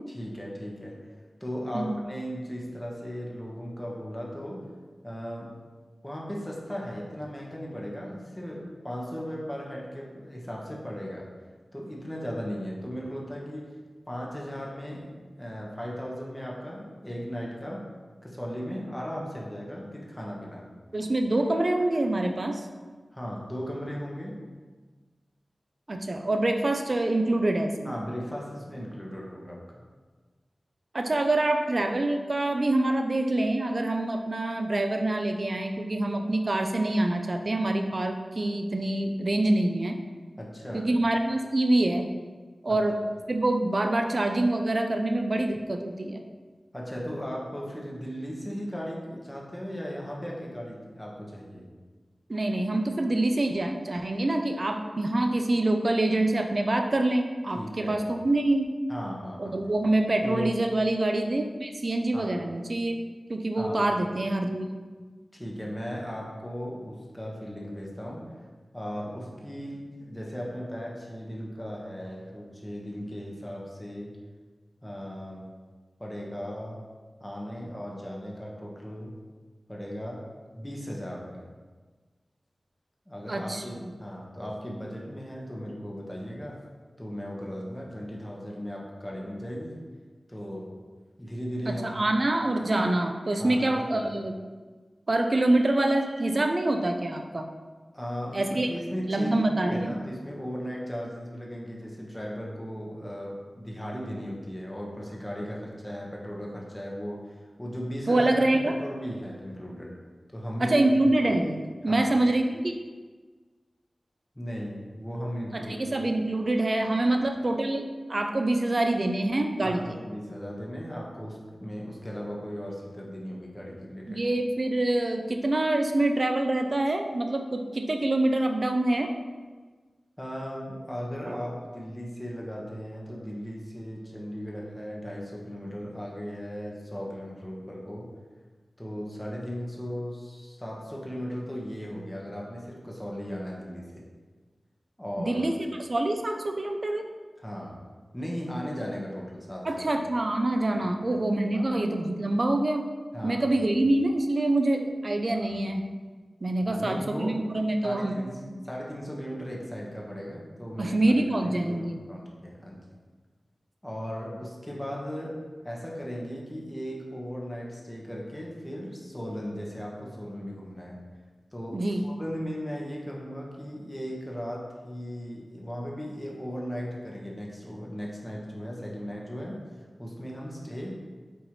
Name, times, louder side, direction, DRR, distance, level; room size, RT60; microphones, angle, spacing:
voice 1, 0.1-1.0 1.4-4.6 5.0-5.5 6.0-11.3 11.7-13.8 14.1-17.8 18.2-20.6 23.1-24.4 27.8-29.8 40.4-40.9 42.7-42.8 46.7-51.6 57.5-58.0 58.9-59.6 60.2-60.5 62.1-62.4 63.6-63.9 65.3-68.2 68.7-74.1 74.8-75.5 76.0-76.8 77.2-79.1 79.7-80.2 80.5-81.5 83.1-86.6 87.0-89.8 90.3-90.7 91.2-91.9 93.4-94.1 97.9-110.0 110.3-110.8 111.9-112.1 114.3-115.9 117.1-117.2 119.6-124.2 130.2-138.1 138.8-144.0 145.0-145.5 147.4-147.8 148.1-149.9 151.5-151.7 153.1-153.5 155.3-155.5 156.6-157.3 157.8-162.8 163.8-165.4 165.6-171.0 171.5-179.6 180.0-180.9, equal, 15° left, -3 dB, 1.4 m, -37 dB
voice 2, 20.9-22.6 25.9-27.9 30.9-40.0 40.7-42.1 42.6-42.9 43.3-46.2 52.3-58.7 59.4-63.0 63.3-64.7 83.3-83.9 91.7-94.3 95.1-97.5 98.3-98.7 99.1-100.0 108.1-108.7 110.6-112.7 115.5-117.8 118.1-119.8 124.1-129.1 131.3-131.4 145.2-147.0 149.6-152.9 153.2-155.8 156.4-158.6 160.8-162.0 171.7-172.1, right 2 dB, 50° right, 4 dB, 0.6 m, -26 dB
7.9 x 4.5 x 3.2 m, 1.4 s
wide cardioid pair, 65°, 0 cm